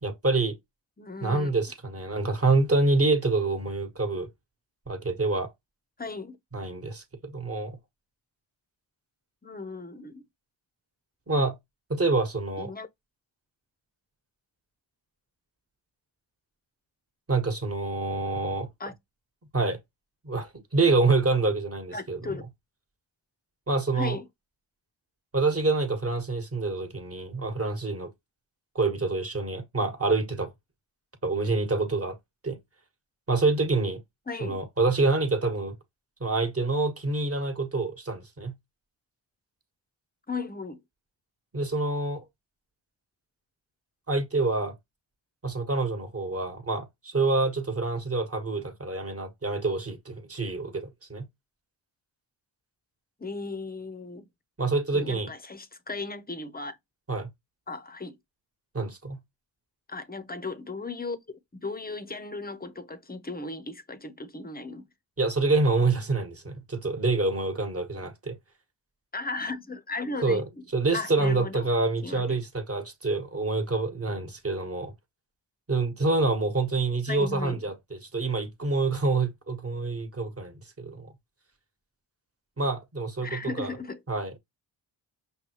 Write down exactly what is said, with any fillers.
やっぱり、うなんですん。かね、なんか簡単に例とかが思い浮かぶわけでははい。ないんですけれども、うんうんうん。まあ、例えばその、えななんかその、あ、はい。わ例が思い浮かんだわけじゃないんですあ、どうぞ。けれども、まあその、はい。私が何かフランスに住んでた時に、まあフランス人の恋人と一緒に、まあ歩いてた、とかお店にいたことがあって、まあそういう時に、はい。その、私が何か多分、その相手の気に入らないことをしたんですね。はいはい。で、その相手は、まあその彼女の方は、まあそれはちょっとフランスではタブーだからやめな、やめてほしいっていうふうに注意を受けたんですね。えー、まあそういったえ、時に、なんか差し支えなければ、はい、あ、はい。何ですか？あ、なんかど、どういう、どういうジャンルのことか聞いてもいいですか？ちょっと気になります。いや、それが今思い出せないんですね。ちょっと例が思い浮かんだわけじゃなくて。ああ、そう、あるのでそう、ちょ、レスあ、トランだなるほど。ったか、道すいません。歩いてたか、ちょっと思い浮かばないんですけれども、でもそういうのはもう本当に日常茶はいはい。飯事あって、ちょっと今一個も思い浮かば思い浮かばないんですけれども。まあ、でもそういうことが、はい。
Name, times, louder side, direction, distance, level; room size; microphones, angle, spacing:
voice 1, 0.0-0.6 1.2-4.3 4.9-5.5 6.5-7.8 11.3-11.6 11.9-12.7 17.3-18.7 19.5-19.8 20.2-22.4 23.7-24.2 25.3-28.1 28.7-30.5 31.2-32.2 32.4-32.6 33.3-34.0 34.4-35.7 36.2-38.5 41.5-42.2 44.1-44.7 45.4-51.2 54.6-55.3 57.1-57.3 58.7-59.2 65.2-68.4 70.2-70.4 70.7-74.9 75.7-77.7 78.1-81.1 82.6-83.7 84.1-84.3, right 3 dB, 30° right, 1.4 m, -27 dB
voice 2, 1.0-1.5 6.0-6.4 9.4-10.2 12.6-12.9 18.8-18.9 21.9-22.4 23.9-24.3 34.3-34.6 40.3-40.8 53.2-54.3 54.9-56.8 57.7-58.2 59.9-64.9 69.1-70.6 70.9-71.7 72.0-72.4 77.1-77.6 83.2-84.0, left 3 dB, 20° left, 0.7 m, -36 dB
5.4 x 2.3 x 3.0 m
cardioid pair, 45°, 50 cm